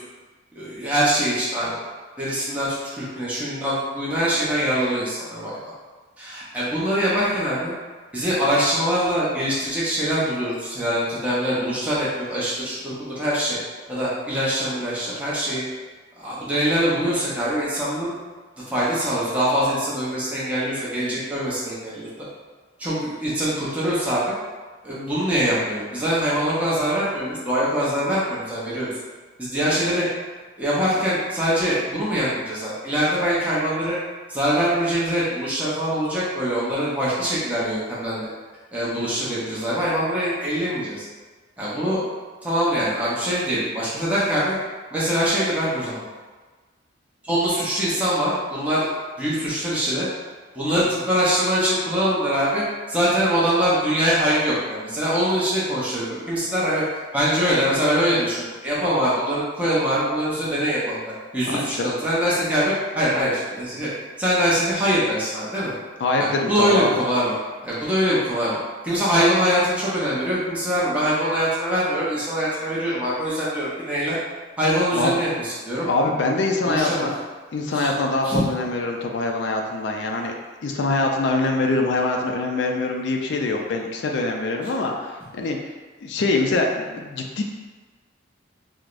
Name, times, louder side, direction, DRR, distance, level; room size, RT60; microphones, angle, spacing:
voice 1, 0.5-1.8 2.2-5.7 6.2-7.7 8.1-13.6 13.9-15.6 16.2-18.1 18.7-22.1 22.8-24.2 24.8-28.9 29.4-30.1 30.6-34.0 34.3-38.3 38.7-41.0 41.6-42.0 42.4-44.6 44.9-46.0 47.2-48.9 49.2-50.1 50.5-56.8 57.1-61.0 61.3-63.9 64.2-65.7 66.2-67.3 67.6-68.6 68.8-74.2 74.6-75.9 76.6-77.1 77.7-77.9 78.2-78.5, equal, 10° right, -9 dB, 0.7 m, -23 dB
voice 2, 61.5-61.9 66.0-66.9 74.9-75.1 75.9-77.1 77.5-85.6 86.0-87.4, left 2 dB, 65° left, 2 dB, 0.4 m, -24 dB
4.6 x 2.1 x 2.5 m, 1.4 s
head